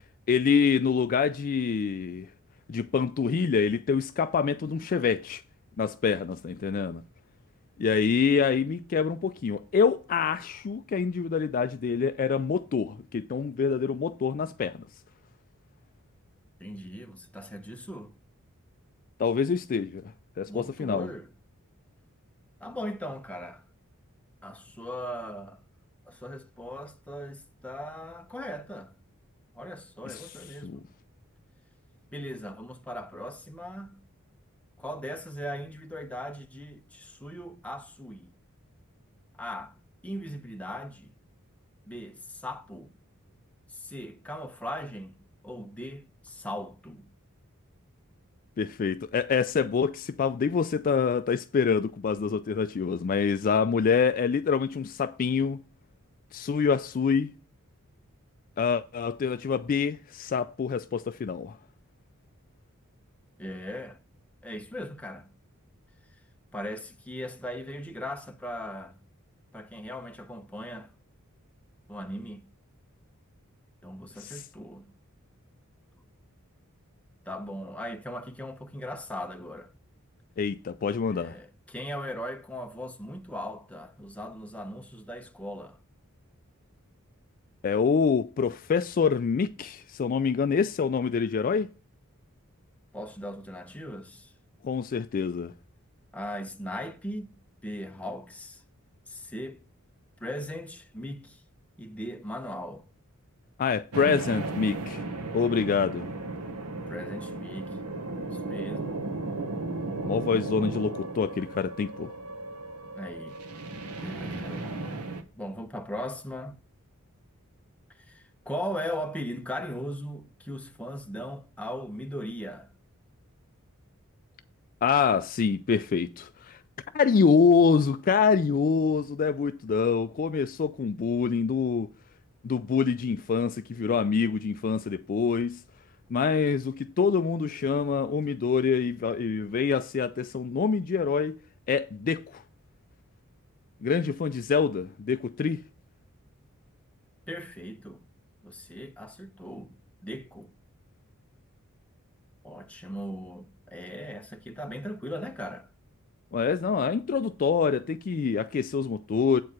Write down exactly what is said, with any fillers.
Ele, no lugar de, de panturrilha, ele tem o escapamento de um chevette nas pernas, tá entendendo? E aí, aí me quebra um pouquinho. Eu acho que a individualidade dele era motor, que ele tem um verdadeiro motor nas pernas. Entendi, você tá certo disso? Talvez eu esteja. Resposta final. Motor? Tá bom então, cara. A sua, a sua resposta está correta. Olha só, é motor mesmo. Isso. Beleza, vamos para a próxima. Qual dessas é a individualidade de Tsuyu Asui? A. Invisibilidade. B. Sapo. C. Camuflagem. Ou D. Salto. Perfeito. É- Essa é boa que se pá, nem você tá, tá esperando com base nas alternativas. Mas a mulher é literalmente um sapinho. Tsuyu Asui. A, a alternativa B, sapo, resposta final. É, é isso mesmo, cara. Parece que essa daí veio de graça pra, pra quem realmente acompanha o anime. Então você acertou. Tá bom. Aí tem uma aqui que é um pouco engraçada agora. Eita, pode mandar. Quem é o herói com a voz muito alta, usado nos anúncios da escola? É o Professor Nick, se eu não me engano, esse é o nome dele de herói? Posso te dar as alternativas? Com certeza. A. Snipe. B. Hawks. C. Present Mic. E D. Manual. Ah, é Present Mic. Obrigado. Present Mic. Isso mesmo. Mó vozona de locutor aquele cara tem, pô. Aí. Bom, vamos pra próxima. Qual é o apelido carinhoso que os fãs dão ao Midoriya? Ah, sim, perfeito. Carinhoso, carinhoso, não é muito não. Começou com bullying, do, do bullying de infância, que virou amigo de infância depois. Mas o que todo mundo chama o Midoriya e, va- e vem a ser até seu nome de herói é Deku. Grande fã de Zelda, Deku Tree. Perfeito. Você acertou. Deco. Ótimo. É, essa aqui tá bem tranquila, né, cara? Mas não, é introdutória, tem que aquecer os motores.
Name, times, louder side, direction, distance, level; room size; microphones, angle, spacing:
voice 1, 0.3-2.3 2.7-5.4 5.8-7.0 7.8-14.8 19.2-20.0 20.4-21.1 30.1-30.3 30.6-30.8 48.6-55.6 56.3-57.3 58.6-61.6 74.2-74.4 80.4-81.4 87.6-91.7 94.6-95.5 103.6-105.0 105.3-106.1 110.0-112.1 124.8-126.6 126.9-131.9 132.4-135.6 136.1-141.4 141.7-142.4 143.8-145.6 156.3-159.4, left 6 dB, 40° left, 0.3 m, -26 dB
voice 2, 16.6-18.2 20.5-21.3 22.6-23.6 24.4-25.6 26.1-28.9 29.6-30.9 32.1-34.0 34.8-38.3 39.4-39.8 40.0-41.1 41.9-42.9 43.7-47.1 63.4-64.0 64.4-65.3 66.5-69.0 69.5-70.9 71.9-72.4 73.8-74.9 77.3-79.7 81.0-85.8 92.9-94.3 96.1-97.3 97.6-98.6 99.1-99.6 100.2-101.4 101.8-102.8 106.9-107.8 108.4-109.0 112.9-113.4 114.0-115.1 115.4-116.6 118.0-122.7 147.3-148.0 148.4-149.7 150.0-150.5 152.4-155.7, equal, 5° left, 0.7 m, -38 dB
sound 1, 103.9-115.2, right 2 dB, 90° right, 1.0 m, -35 dB
8.3 x 4.6 x 6.3 m
head